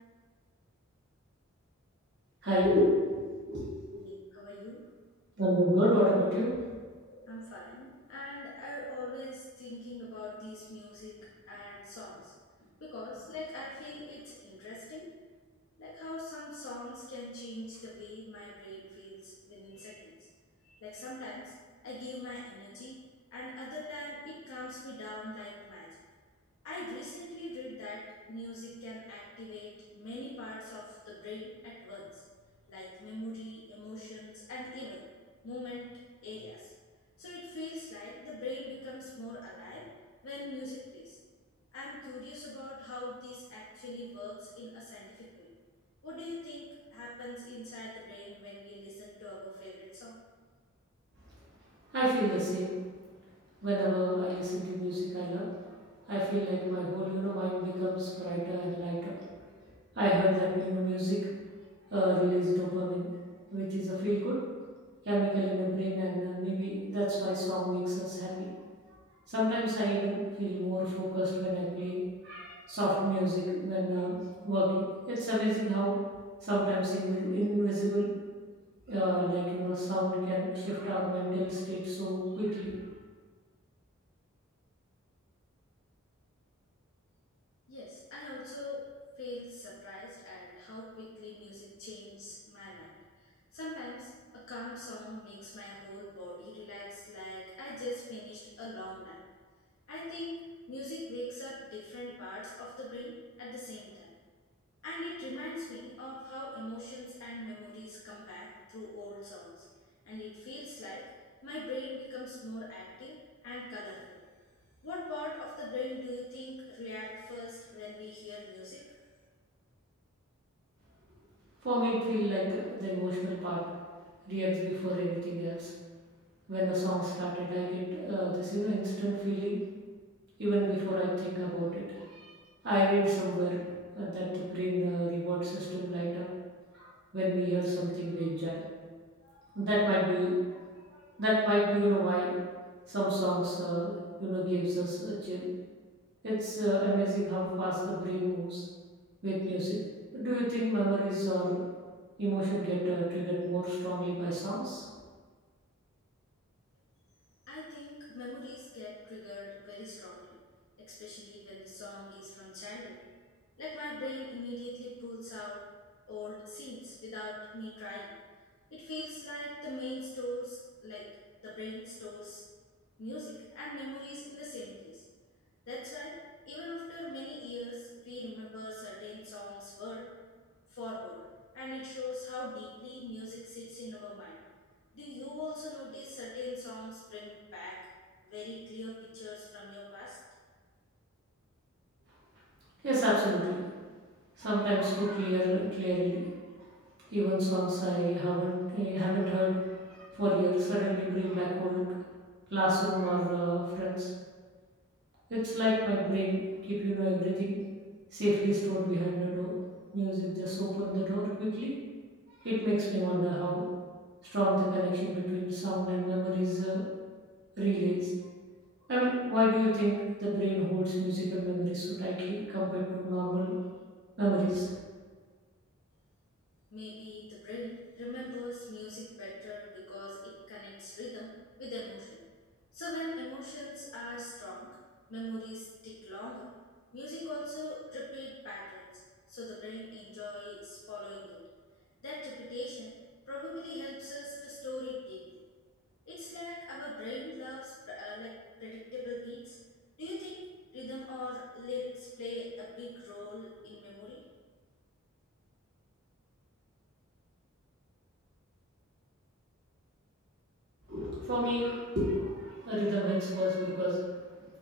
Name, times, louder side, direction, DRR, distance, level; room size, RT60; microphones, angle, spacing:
voice 1, 2.4-3.2 3.5-3.7 3.9-4.0 5.4-6.5 51.9-52.7 53.6-55.5 56.1-59.1 60.0-61.2 61.9-63.1 63.5-64.4 65.1-68.5 69.3-74.2 74.4-75.9 76.5-78.1 78.9-82.8 121.6-123.6 124.3-125.7 126.5-129.6 130.4-131.8 132.2-132.3 132.6-133.6 133.9-136.2 136.7-136.8 137.1-138.6 139.5-140.3 141.2-142.3 142.9-145.5 146.2-148.6 149.2-149.8 150.1-151.6 152.2-154.8 192.8-193.6 194.4-196.2 197.1-201.8 202.5-204.1 205.3-207.6 208.1-209.5 209.9-211.7 212.4-213.6 214.3-216.8 217.6-218.1 218.9-223.7 224.2-224.8 260.9-264.0, equal, 50° right, -8 dB, 1.0 m, -30 dB
voice 2, 4.0-4.8 7.0-12.3 12.6-15.1 15.8-20.3 20.6-21.5 21.8-23.0 23.3-26.0 26.6-32.2 32.7-35.0 35.4-35.9 36.2-36.7 37.2-39.9 40.2-41.2 41.7-45.5 46.0-50.2 87.7-88.8 89.2-99.2 99.9-100.4 100.7-104.1 104.8-109.7 110.0-111.0 111.4-114.2 114.8-118.8 157.5-160.4 160.8-163.0 163.6-165.6 166.1-168.1 168.7-171.0 171.4-172.4 173.0-175.0 175.7-176.2 176.4-180.1 180.7-181.2 181.5-184.4 184.9-187.8 188.2-190.2 226.7-232.2 232.7-234.7 235.1-236.5 236.9-238.9 239.3-241.4 242.0-243.0 243.3-245.4 246.1-249.6 250.0-250.4 250.7-254.2, left 1 dB, 85° left, -6 dB, 0.6 m, -42 dB
5.4 x 2.6 x 2.4 m, 1.5 s
head